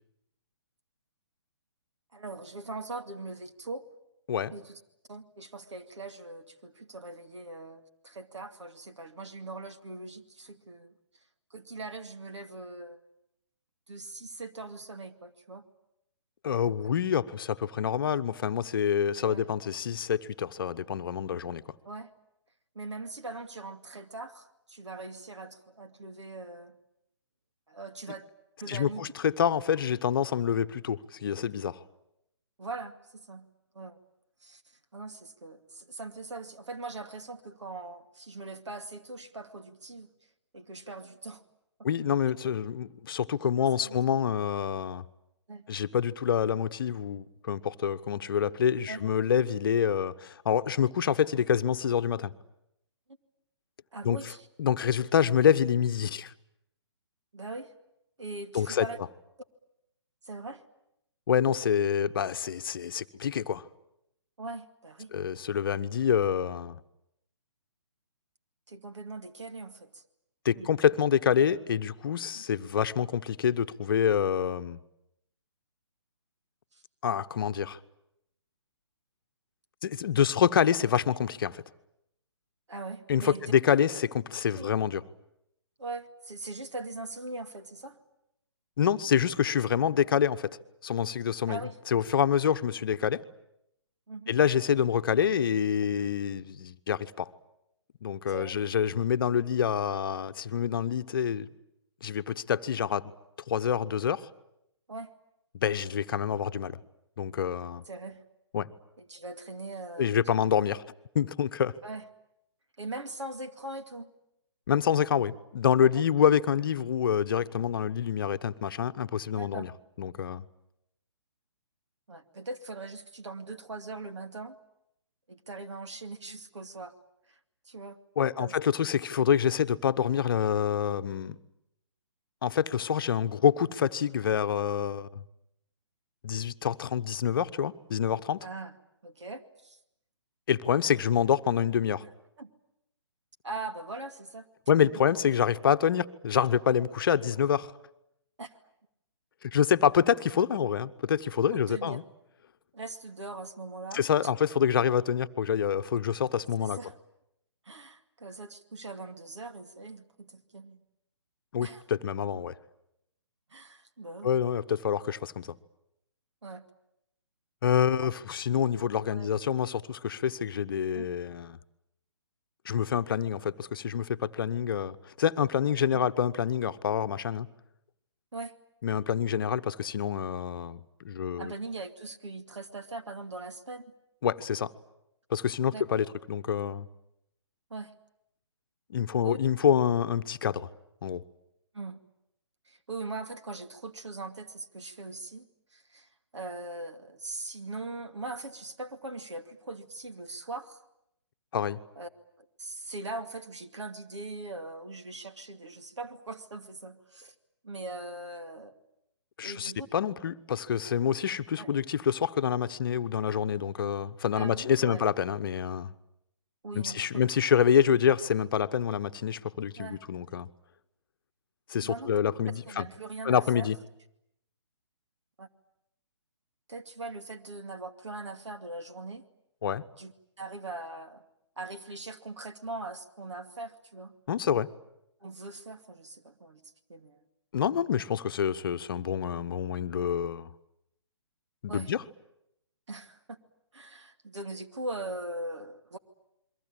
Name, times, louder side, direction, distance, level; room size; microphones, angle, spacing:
voice 1, 2.1-3.8 4.5-4.8 5.1-10.9 11.5-13.0 13.9-15.6 16.6-16.8 19.2-19.5 21.8-22.1 22.7-26.8 27.7-28.3 28.6-29.0 32.6-33.5 33.7-34.0 34.4-34.6 34.9-40.1 40.5-41.4 43.4-44.0 45.5-45.7 48.9-49.0 53.9-54.5 57.3-57.7 58.2-59.0 60.2-60.6 64.4-65.1 68.7-70.0 70.5-70.7 72.3-72.4 76.7-76.8 80.1-80.2 82.7-83.5 84.5-84.7 85.8-88.0 91.5-91.8 94.1-94.3 98.3-98.6 104.9-105.1 107.9-108.2 109.0-110.2 111.8-112.1 112.8-114.1 119.3-119.7 122.1-124.6 125.3-126.9 127.3-127.4 127.7-128.0 128.2-128.6 138.4-138.7 139.0-139.8 142.4-142.5 143.4-144.5 148.4-148.6 151.5-152.0 152.7-154.3 156.6-157.0 157.7-160.8 161.6-161.8 162.2-162.3 163.5-164.4 166.4-166.6 168.0-168.1 169.1-169.3 170.9-171.1 175.9-176.1 178.3-178.5 181.4-183.9 185.7-185.8 187.7-187.9 189.2-189.4 191.7-192.0 192.7-196.1 196.3-200.8 202.0-202.1 202.4-207.3 207.6-208.7 209.4-209.9 211.6-211.7 214.4-215.1 216.6-217.2 219.8-220.0 221.8-222.1 222.4-223.7 225.4-225.5 226.7-229.2 230.0-231.2 231.6-234.1 235.2-236.6 236.9-237.2 241.7-241.9 242.9-243.4 243.7-246.0, right 2 dB, 75° right, 2.4 m, -41 dB
voice 2, 16.4-21.6 28.7-31.8 41.8-45.0 45.7-52.3 54.0-54.2 54.6-56.3 58.5-58.9 61.3-63.6 65.1-66.8 70.4-74.8 77.0-77.8 79.8-81.6 83.1-85.0 88.8-90.5 90.8-93.2 94.3-97.3 98.0-101.5 102.0-103.1 103.5-104.3 105.5-106.8 107.2-107.8 108.5-108.7 110.0-110.8 111.1-111.7 114.7-119.7 120.0-120.4 128.2-131.4 132.4-135.2 136.2-138.4 140.5-142.0 144.7-147.7 149.4-152.0 153.9-156.8 161.5-162.5 164.2-165.5 167.6-171.6 172.7-177.5 178.8-181.5 184.2-184.7 185.3-186.9 188.9-190.7 191.0-191.2 201.5-201.8 209.4-215.9 216.7-220.5 221.7-222.8 223.2-223.8 229.6-229.8 234.3-234.7 237.5-240.5 241.6-242.0, left 8 dB, 50° left, 1.0 m, -27 dB
29.0 x 23.0 x 8.7 m
figure-of-eight pair, 140°, 15 cm